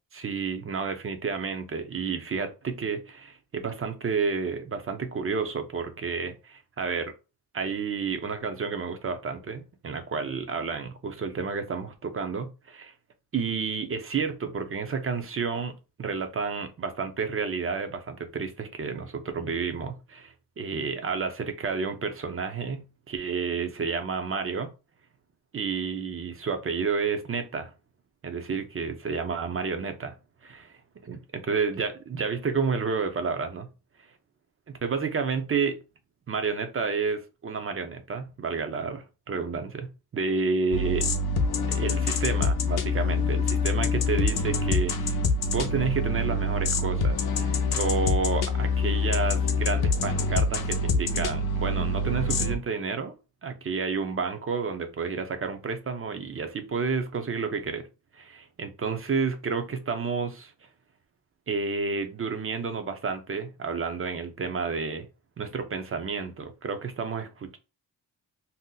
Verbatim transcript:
Sí, no, definitivamente. Y fíjate que es bastante, bastante curioso porque, a ver, hay una canción que me gusta bastante en la cual hablan justo el tema que estamos tocando. Y es cierto, porque en esa canción relatan bastantes realidades bastante tristes que nosotros vivimos. Eh, habla acerca de un personaje que se llama Mario y su apellido es Neta, es decir, que se llama Marioneta. Entonces ya, ya viste cómo es el juego de palabras, ¿no? Entonces básicamente marioneta es una marioneta, valga la redundancia, de el sistema, básicamente. El sistema que te dice que vos tenés que tener las mejores cosas. O aquellas grandes pancartas que te indican, bueno, no tenés suficiente dinero, aquí hay un banco donde puedes ir a sacar un préstamo y así puedes conseguir lo que querés. Entonces creo que estamos eh, durmiéndonos bastante, hablando en el tema de nuestro pensamiento. Creo que estamos escuchando.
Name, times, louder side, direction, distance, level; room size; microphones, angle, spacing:
voice 1, 0.1-7.1 7.5-12.9 13.3-15.7 16.0-24.7 25.5-27.7 28.2-30.1 30.4-30.7 31.1-33.7 34.7-35.8 36.3-41.1 41.7-45.2 45.5-53.1 53.4-57.9 58.1-60.5 61.5-65.1 65.4-67.6, right 5 dB, 35° right, 0.6 m, -30 dB
sound 1, 40.7-52.6, left 3 dB, 80° left, 0.6 m, -25 dB
2.8 x 2.0 x 3.7 m
cardioid pair, 90°, 37 cm